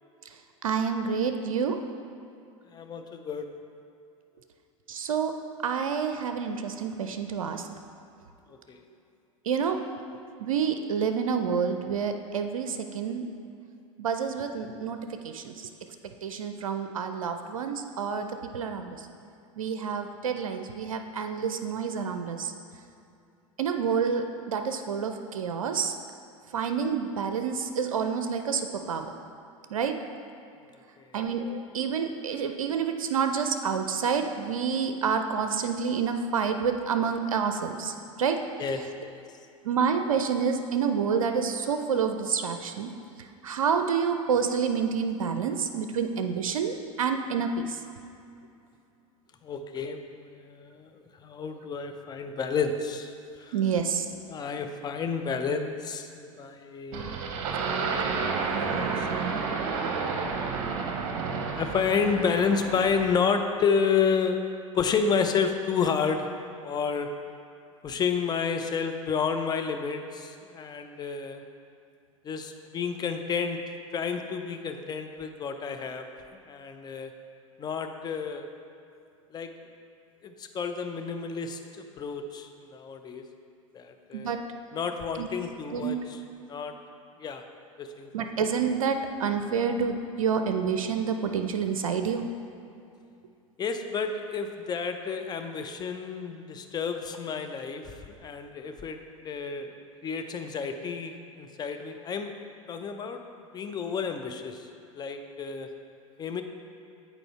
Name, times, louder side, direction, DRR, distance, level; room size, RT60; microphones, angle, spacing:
voice 1, 0.6-1.8 4.9-5.3 5.6-7.7 9.5-9.8 10.4-13.3 14.0-15.7 16.2-19.1 19.6-22.5 23.6-25.9 26.5-29.1 29.7-30.0 31.1-38.4 39.6-42.9 43.4-47.8 53.5-54.1 84.1-84.4 85.2-85.3 85.7-86.0 88.1-92.3, right 6 dB, 75° right, 7 dB, 0.4 m, -28 dB
voice 2, 2.7-3.5 8.7-8.8 31.0-31.1 38.6-39.2 49.4-53.1 53.4-53.5 54.3-57.3 58.3-58.5 58.8-59.3 61.5-64.4 64.7-66.3 66.6-67.1 67.8-71.4 72.2-73.6 73.9-76.1 76.5-77.1 77.6-78.5 79.3-79.5 80.2-83.2 83.7-84.3 84.7-86.2 86.5-86.7 87.2-87.4 87.8-88.1 93.6-102.3 102.7-103.2 103.5-104.7 104.9-105.7 106.2-106.4, left 6 dB, 25° left, 6 dB, 0.5 m, -30 dB
sound 1, 56.9-63.2, right 5 dB, 55° right, 0.8 m, -30 dB
7.8 x 4.4 x 4.3 m, 2.6 s
figure-of-eight pair, 80°, 18 cm